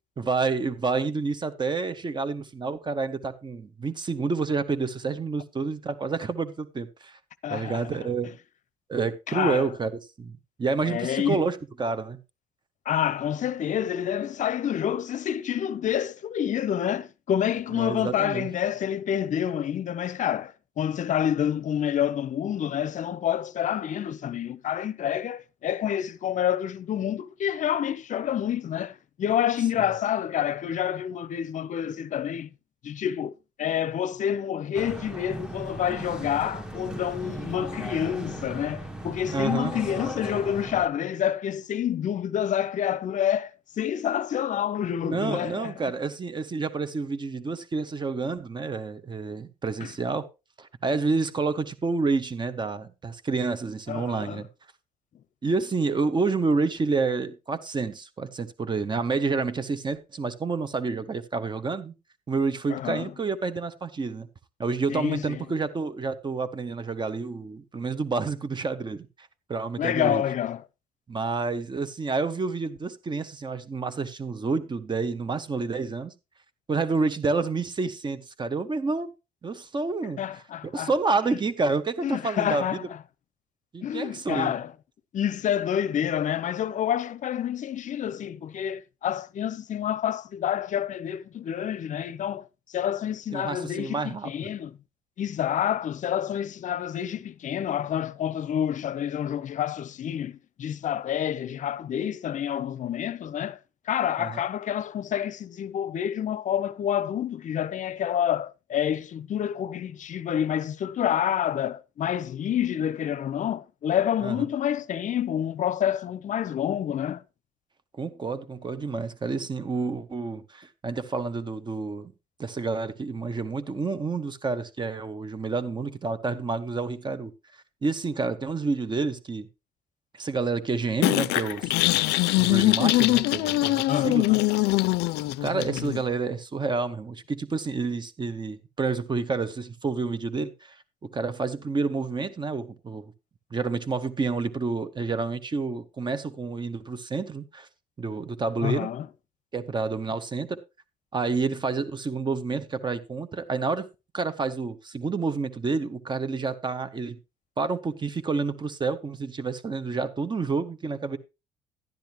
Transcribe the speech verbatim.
Vai, vai indo nisso até chegar ali no final, o cara ainda tá com vinte segundos, você já perdeu seus sete minutos todos e tá quase acabando o seu tempo. Tá ligado? É, é cruel, Cara, cara, assim. E aí imagina o é, e- psicológico do cara, né? ah, com certeza, ele deve sair do jogo se sentindo destruído, né? Como é que com uma É, vantagem exatamente. dessa ele perdeu ainda? Mas, cara, quando você tá lidando com o melhor do mundo, né? Você não pode esperar menos também. O cara entrega, é conhecido como o melhor do, do mundo porque realmente joga muito, né? E eu acho Sim. engraçado, cara, que eu já vi uma vez uma coisa assim também, de tipo, é, você morrer de medo quando vai jogar contra um- uma criança, né? Porque se tem uma Aham. criança jogando xadrez, é porque, sem dúvidas, a criatura é sensacional no jogo, Não, não, né? cara, assim, assim já apareceu o vídeo de duas crianças jogando, né, é, é, presencial. Aí às vezes eles colocam tipo o rating, né, da, das crianças em cima online, né? Aham. E assim, eu- hoje o meu rate ele é quatrocentos, quatrocentos por aí, né? A média geralmente é seiscentos, mas como eu não sabia jogar e eu ficava jogando, o meu rate foi caindo porque Aham. eu ia perdendo as partidas, né? Aí hoje em dia eu tô Sim, aumentando porque eu sim. já tô, já tô aprendendo a jogar ali o, pelo menos do básico do xadrez, pra aumentar meu Legal, rate. legal. Mas, assim, aí eu vi o vídeo de duas crianças, assim, eu acho que no máximo elas tinham uns oito, dez, no máximo ali dez anos. Quando eu vi o rate delas, mil e seiscentos, cara. Eu, meu irmão, eu sou um, eu sou nada aqui, cara. O que é que eu tô fazendo da vida? E quem é que sou eu? Cara, isso é doideira, né? Mas eu, eu acho que faz muito sentido, assim, porque as crianças têm uma facilidade de aprender muito grande, né? Então, se elas são Tem um ensinadas raciocínio desde mais rápido. pequeno, exato, se elas são ensinadas desde pequeno, afinal de contas, o xadrez é um jogo de raciocínio, de estratégia, de rapidez também em alguns momentos, né? Cara, Aham. acaba que elas conseguem se desenvolver de uma forma que o adulto, que já tem aquela é, estrutura cognitiva ali mais estruturada, mais rígida, querendo ou não, leva Aham. muito mais tempo, um processo muito mais longo, né? Concordo, concordo demais, cara. E assim, o, o- ainda falando do, do- dessa galera que manja muito, um, um dos caras que é hoje o melhor do mundo, que tá atrás do Magnus, é o Hikaru. E assim, cara, tem uns vídeos deles que essa galera que é G M, né, que é os, os, os Grandmasters, né, que é o campeão do mundo, né? Cara, essa galera é surreal, meu irmão. Porque, tipo assim, eles, ele, por exemplo, o Ricardo, se você for ver o vídeo dele, o cara faz o primeiro movimento, né? O, o- geralmente move o peão ali pro. É, geralmente o, começa com indo pro centro do, do tabuleiro, Aham. que é para dominar o centro. Aí ele faz o segundo movimento, que é para ir contra. Aí na hora que o cara faz o segundo movimento dele, o cara ele já tá. Ele para um pouquinho e fica olhando pro céu, como se ele estivesse fazendo já todo o jogo aqui na cabeça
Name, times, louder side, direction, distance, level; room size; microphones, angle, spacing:
voice 1, 0.2-7.2 7.5-8.3 8.9-9.9 10.2-12.2 17.7-18.5 39.3-39.7 45.0-50.3 50.6-54.5 55.4-61.9 62.3-64.3 64.6-70.2 71.1-76.1 76.7-79.1 79.4-80.4 80.7-82.8 83.7-84.5 93.3-94.3 104.2-104.3 114.2-114.4 118.0-122.1 122.4-127.3 127.8-129.5 130.1-131.7 132.4-134.2 135.4-140.8 141.1-143.1 143.5-147.7 148.0-148.9 149.5-150.6 151.1-153.9 154.1-157.2 157.6-161.2, right 4 dB, 25° right, 1.2 m, -29 dB
voice 2, 7.4-7.8 8.3-8.4 9.3-9.7 10.8-11.4 12.9-32.5 32.8-45.9 49.8-49.9 53.9-54.4 62.7-63.1 64.9-65.4 69.8-70.6 80.2-80.9 81.3-81.4 82.0-83.0 83.8-84.7 85.1-94.8 95.2-103.6 103.9-117.2 133.9-134.4 148.6-149.1, left 10 dB, 50° left, 0.7 m, -28 dB
sound 1, 34.7-40.9, right 1 dB, 5° right, 1.3 m, -37 dB
sound 2, 131.0-136.0, left 19 dB, 80° left, 0.4 m, -23 dB
12.0 x 10.5 x 3.0 m
cardioid pair, 110°, 17 cm